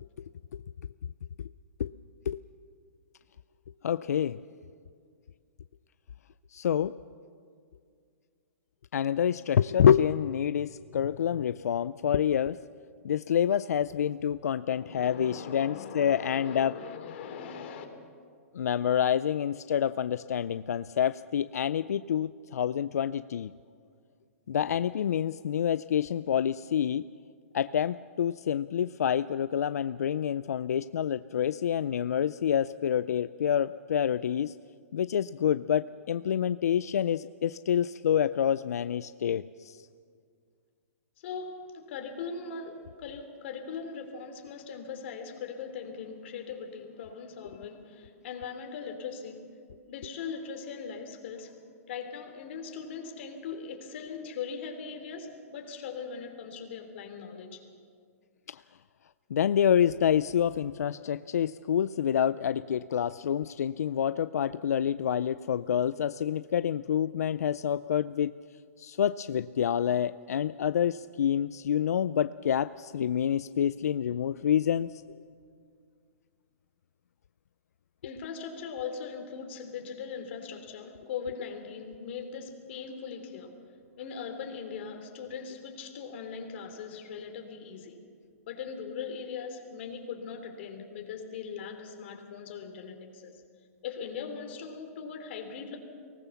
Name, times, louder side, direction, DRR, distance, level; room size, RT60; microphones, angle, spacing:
voice 1, 3.8-4.4 6.5-6.9 8.9-12.6 13.0-16.7 18.5-23.5 24.5-27.1 27.5-34.5 34.9-39.9 58.5-58.6 59.3-68.3 68.8-74.9, left 9 dB, 85° left, 14 dB, 0.4 m, -27 dB
voice 2, 14.7-17.8 41.2-49.5 49.9-57.6 78.0-83.6 84.0-88.0 88.4-93.4 93.8-95.8, left 6 dB, 50° left, 5 dB, 3.1 m, -40 dB
24.0 x 19.0 x 7.1 m, 2.2 s
hypercardioid pair, 160°, 8 cm